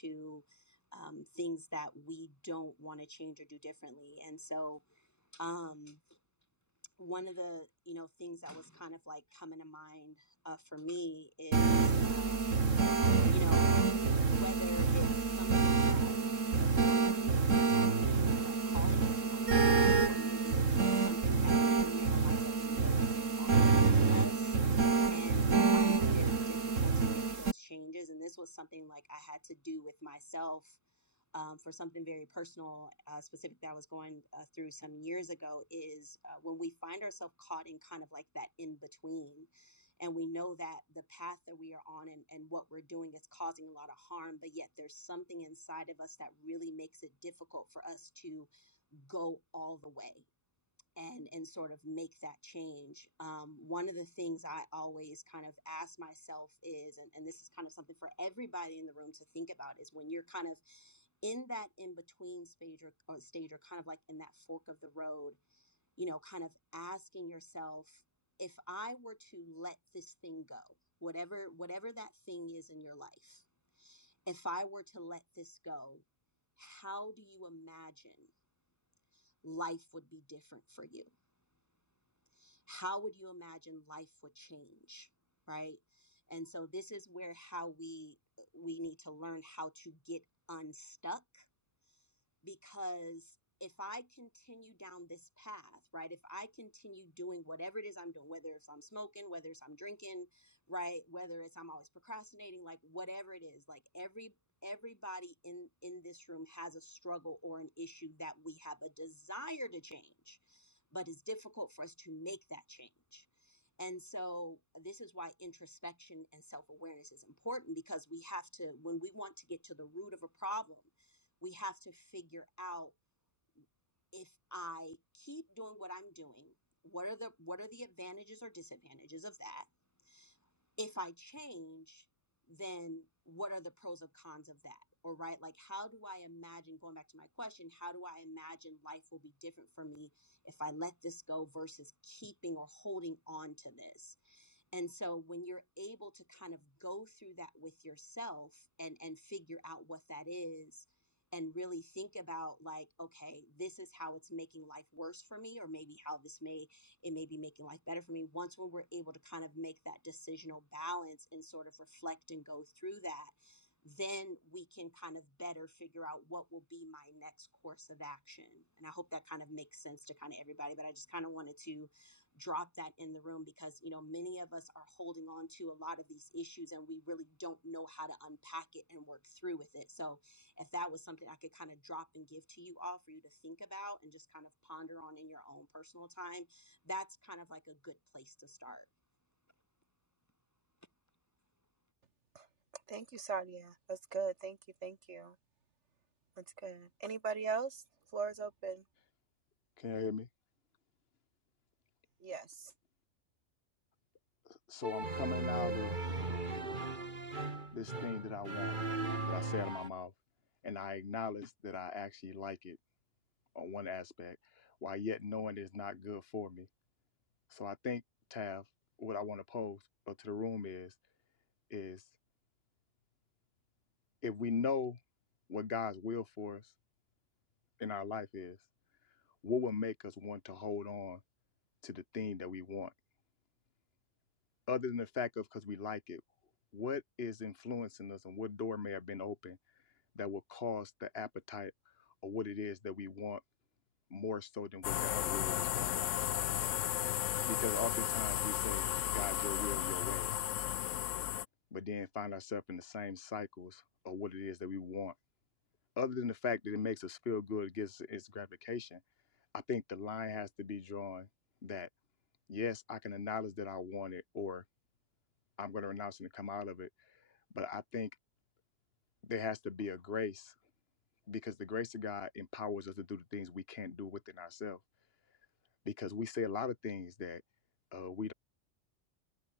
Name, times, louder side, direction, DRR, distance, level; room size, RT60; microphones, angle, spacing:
voice 1, 0.0-4.8 5.3-6.0 7.0-12.9 13.3-13.7 14.3-16.1 16.4-17.8 18.4-30.8 31.3-50.2 51.0-65.4 66.0-68.0 68.4-70.7 71.0-73.4 73.8-76.0 76.6-78.3 79.4-81.1 82.4-85.1 85.5-91.4 92.4-93.3 93.6-104.3 104.6-120.8 121.4-122.9 123.6-123.7 124.1-126.5 126.8-129.7 130.1-130.3 130.8-132.0 132.5-134.8 135.0-150.8 151.3-188.8, equal, 15° left, 6.4 m, -45 dB
sound 1, 11.5-27.5, right 4 dB, 80° right, 2.7 m, -28 dB
voice 2, 192.9-195.3 196.4-197.8 198.1-198.8 202.2-202.7, right 5 dB, 65° right, 2.0 m, -40 dB
voice 3, 199.8-200.3 204.4-206.2 206.5-206.7 207.7-208.8 209.3-210.1 210.6-212.8 213.5-216.7 217.5-218.0 218.3-218.6 219.0-219.8 220.1-220.9 221.7-222.0 224.2-225.0 225.5-226.7 227.8-228.6 229.4-231.2 231.8-232.9 234.7-236.2 236.7-239.6 240.1-241.7 242.2-243.4 244.1-246.1 247.4-250.3 251.7-255.1 256.0-259.0 259.5-261.3 261.6-261.9 262.5-264.6 265.6-267.2 267.5-268.1 269.2-270.5 271.3-274.8 275.8-277.4 277.9-278.3, left 5 dB, 55° left, 1.6 m, -39 dB
sound 2, 204.8-209.9, right 3 dB, 40° right, 2.6 m, -38 dB
sound 3, 244.8-251.5, left 13 dB, 80° left, 1.0 m, -34 dB
open air
omnidirectional pair, 1.3 m